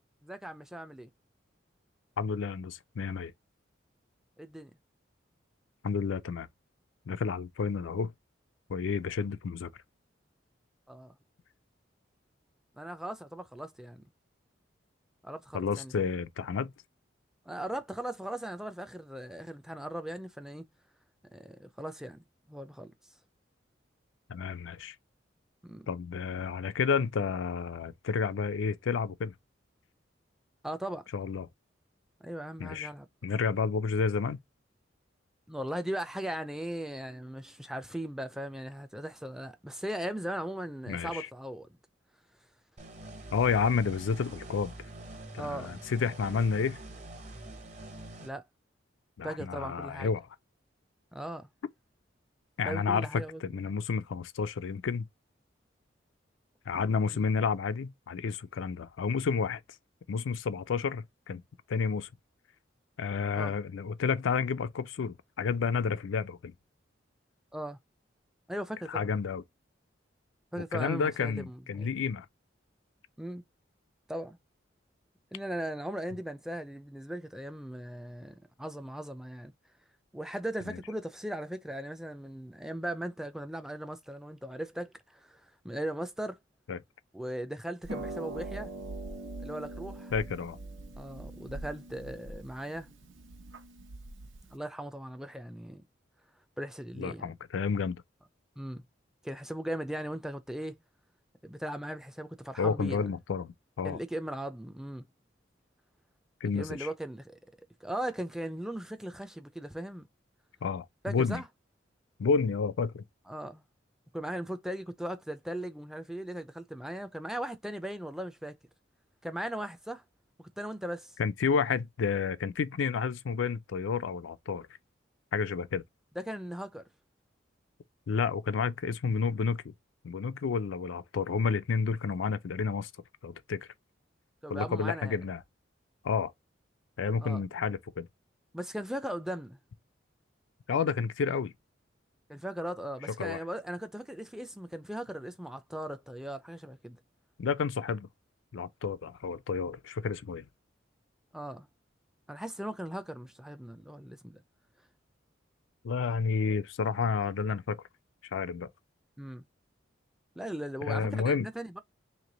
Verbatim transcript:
ازيك يا عم هشام عامل ايه؟ الحمد لله يا هندسة مية مية. ايه الدنيا؟ الحمد لله تمام. داخل على الفاينل أهو. وإيه بشد في المذاكرة. اه انا خلاص يعتبر خلصت يعني. قربت اخلص خلصت يعني. آه، امتحانات. انا قربت اخلص فخلاص يعني يعتبر في اخر اخر امتحان قرب يعني فانا ايه. آه خلاص يعني. هو بخلص. تمام ماشي. مم. طب آه، على كده أنت ترجع بقى إيه تلعب وكده إن اه طبعا. شاء الله. ايوه اهم حاجه ماشي العب. نرجع بقى لبابجي زي زمان. والله دي بقى حاجه يعني ايه يعني مش مش عارفين بقى فاهم يعني هت- هتحصل ولا لا بس هي ايام زمان عموما صعبه ماشي. تتعوض. أه يا عم ده بالذات الألقاب. أنت اه. نسيت إحنا عملنا إيه؟ لا. ده فاكر إحنا طبعا كل حاجه. اوعى. اه. يعني فاكر أنا كل حاجه عارفك بص. من الموسم ال خمستاشر يمكن. قعدنا موسمين نلعب عادي على الإيس والكلام ده أو موسم واحد. الموسم ال سبعتاشر كان تاني موسم. آه اه. لو قلت لك تعالى نجيب ألقاب سولو حاجات بقى نادرة في اللعبة وكده. اه. ايوه فاكر حاجة طبعا. جامدة أوي. فاكر طبعا والكلام ايام ده كان المسالم كان ليه يعني. قيمة. امم. طبعا. ان انا انا عمري الايام دي بنساها دي بالنسبه لي كانت ايام آه، عظمه عظمه يعني. ولحد دلوقتي أنا فاكر ماشي. كل تفصيل على فكره يعني مثلا من ايام بقى ما انت كنا بنلعب علينا ماستر انا وانت وعرفتك من ايام ماستر. فاكر. ودخلت كان بحساب ابو يحيى اللي هو لك روح. فاكر اه. اه ودخلت آه، معايا. الله يرحمه طبعا ابو يحيى يعني. بنحسد الله لله يرحمه يعني. كانت أيام جامدة. امم. كان حسابه جامد يعني وانت كنت ايه بتلعب معايا بالحساب كنت هو فرحان كان راجل بيها. محترم اه. الاي كي ام العظم امم. الاي كي ام اللي هو كلمسش. كان اه كان كان لونه شكل خشب كده فاهم. اه فاكر بني. صح؟ بني اه فاكر. اه. وكان معايا المفروض تاجي كنت بقعد تتلج ومش عارف ايه لقيتك دخلت معايا وكان معايا واحد تاني باين والله مش فاكر. كان معانا واحد صح وكنت انا وانت بس. كان في واحد آه، كان في اتنين واحد اسمه باين الطيار أو العطار. حاجة شبه كده. ده كان هاكر. لا وكان معاك اسمه بنو بنوكيو. بنوكيو ولا والعطار هما الاتنين دول كانوا معانا في الأرينا ماستر لو تفتكر. كانوا بيلعبوا واللقب اللي معانا احنا يعني. جبناه. اه. آه، ممكن اه. نتحالف وكده. بس كان في هاكر قدامنا. اه ده كان كتير قوي. كان في هاكرات اه مش بس هاكر كان واحد. انا كنت فاكر في اسم كان في هاكر اسمه عطار الطيار حاجه شبه كده. ده كان صاحبنا. العطار او الطيار مش فاكر اسمه ايه. اه. انا حاسس ان هو كان الهاكر مش صاحبنا اللي هو الاسم ده. لا يعني بصراحة ده اللي انا فاكره. مش عارف بقى. امم. لا لا لا وعلى آه فكره لعبنا مهم. تاني بقى.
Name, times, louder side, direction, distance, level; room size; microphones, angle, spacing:
voice 1, 0.2-1.1 4.4-4.7 10.9-11.2 12.8-14.0 15.2-16.0 17.5-20.7 21.3-22.9 25.6-25.9 30.6-31.0 32.2-33.1 35.5-41.7 45.4-45.7 48.2-48.4 49.2-50.1 51.1-51.5 52.7-53.7 57.1-57.3 63.3-63.6 67.5-67.8 68.5-69.1 70.5-72.0 73.2-73.4 74.1-74.4 75.3-79.5 80.1-86.4 87.1-88.7 89.4-90.1 91.0-92.9 94.5-95.8 96.6-97.3 98.6-98.8 99.2-100.8 101.4-103.2 103.8-105.1 106.5-107.4 107.8-110.1 111.0-111.4 113.3-113.6 114.1-118.6 119.2-120.0 120.4-121.2 126.2-126.8 134.4-135.2 137.2-137.4 138.5-139.6 142.3-147.0 151.3-151.7 152.3-154.4 159.2-159.4 160.4-161.8, right 1 dB, 5° right, 0.3 m, -38 dB
voice 2, 2.2-3.3 5.8-6.5 7.1-8.1 8.7-9.7 15.5-16.7 24.3-25.0 25.9-29.3 31.1-31.5 32.6-32.9 33.2-34.4 40.9-41.3 43.3-44.7 45.3-46.8 49.2-50.3 52.6-55.0 56.7-59.6 60.1-61.4 61.7-62.1 63.0-66.5 68.9-69.4 70.7-72.3 80.7-80.8 86.7-86.8 90.1-90.6 97.0-98.0 102.6-104.0 106.4-106.9 110.6-111.4 112.2-113.0 121.2-124.7 125.3-125.8 128.1-129.7 130.0-132.9 133.2-133.6 134.5-135.4 136.0-136.3 137.0-138.1 140.7-141.5 143.1-143.4 147.4-148.1 148.5-150.5 155.8-157.8 158.3-158.7 160.9-161.5, left 5 dB, 85° left, 0.4 m, -30 dB
sound 1, 42.8-48.3, right 1 dB, 35° right, 0.8 m, -45 dB
Harp, 87.8-94.6, right 2 dB, 80° right, 0.9 m, -42 dB
3.2 x 2.9 x 3.8 m
head